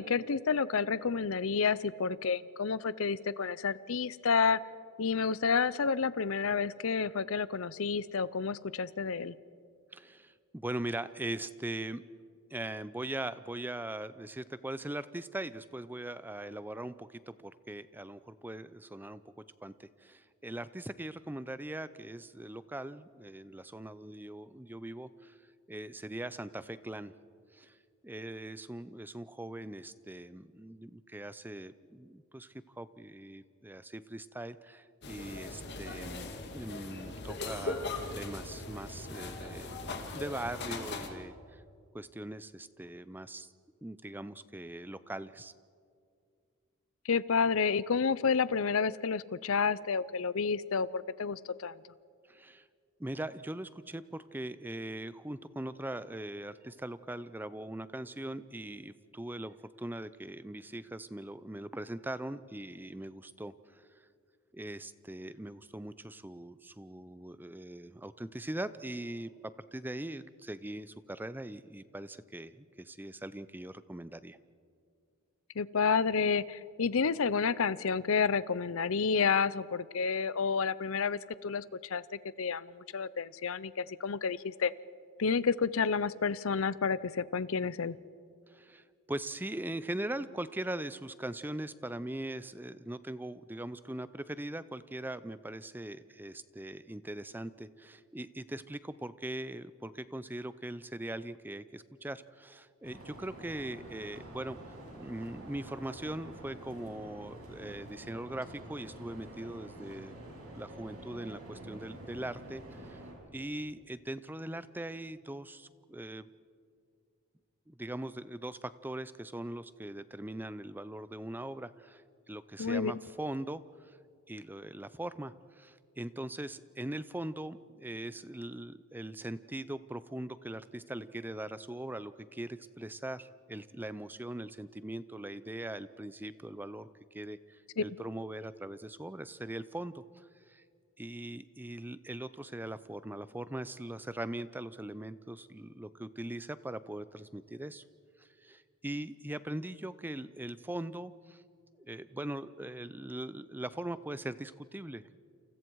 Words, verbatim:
¿Qué artista local recomendarías y por qué? ¿Cómo fue que diste con ese artista? Y me gustaría saber la primera vez que fue que lo conociste o cómo escuchaste de él. Bueno, mira, este, eh, voy a voy a decirte cuál es el artista y después voy a a elaborar un poquito porque a lo mejor puede sonar un poco chocante. El artista que yo recomendaría, que es eh, local, eh, en la zona donde yo yo vivo, eh, sería Santa Fe Clan. Eh, es un es un joven, este, mm, que hace, pues, hip hop y eh, así freestyle y, este, mm, toca temas más, eh, de de barrio y de cuestiones, este, más, mm, digamos que locales. Qué padre. ¿Y cómo fue la primera vez que lo escuchaste o que lo viste o por qué te gustó tanto? Mira, yo lo escuché porque, eh, junto con otra, eh, artista local grabó una canción y tuve la fortuna de que mis hijas me lo me lo presentaron y me gustó. Este, me gustó mucho su su, eh, autenticidad y a partir de ahí seguí su carrera y y parece que que sí es alguien que yo recomendaría. Qué padre. ¿Y tienes alguna canción que recomendarías o por qué? O la primera vez que tú lo escuchaste que te llamó mucho la atención y que así como que dijiste, tienen que escucharla más personas para que sepan quién es él. Pues sí, en general, cualquiera de sus canciones para mí es, eh, no tengo, digamos que una preferida, cualquiera me parece, este, interesante. Y y te explico por qué por qué considero que él sería alguien que hay que escuchar. Eh, yo creo que, eh, bueno, mm, mi formación fue como, eh, diseñador gráfico y estuve metido desde la juventud en la cuestión del del arte. Y, eh, dentro del arte hay dos, eh digamos, de dos factores que son los que determinan el valor de una obra, lo que se Muy llama bien. fondo y lo de la forma. Entonces, en el fondo es el el sentido profundo que el artista le quiere dar a su obra, lo que quiere expresar, el la emoción, el sentimiento, la idea, el principio, el valor que quiere Sí, él promover a través de su obra, eso sería el fondo. Y y el el otro sería la forma. La forma es las herramientas, los elementos, lo que utiliza para poder transmitir eso. Y y aprendí yo que el el fondo, eh, bueno, el la forma puede ser discutible,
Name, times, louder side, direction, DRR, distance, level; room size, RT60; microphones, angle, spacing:
voice 1, 0.0-4.6 5.0-9.3 47.1-51.7 75.6-82.0 82.4-82.7 82.9-84.7 85.2-88.0 122.6-123.0 137.8-137.9, left 5 dB, 65° left, 18 dB, 0.6 m, -30 dB
voice 2, 9.9-12.0 12.5-19.2 19.6-25.4 25.7-27.1 27.5-27.8 28.0-41.6 41.9-43.5 43.8-45.5 52.3-52.7 53.0-64.0 64.5-69.3 69.7-74.4 88.5-110.2 110.5-113.0 113.3-116.3 117.7-122.0 122.3-124.0 124.3-140.6 141.0-147.8 148.2-151.4 151.8-155.0, right 1 dB, 10° right, 15 dB, 0.5 m, -41 dB
sound 1, 35.0-41.1, left 3 dB, 50° left, 2.3 m, -39 dB
sound 2, 102.8-113.1, right 1 dB, 85° right, 6.8 m, -48 dB
29.0 x 28.5 x 4.7 m, 2.3 s
head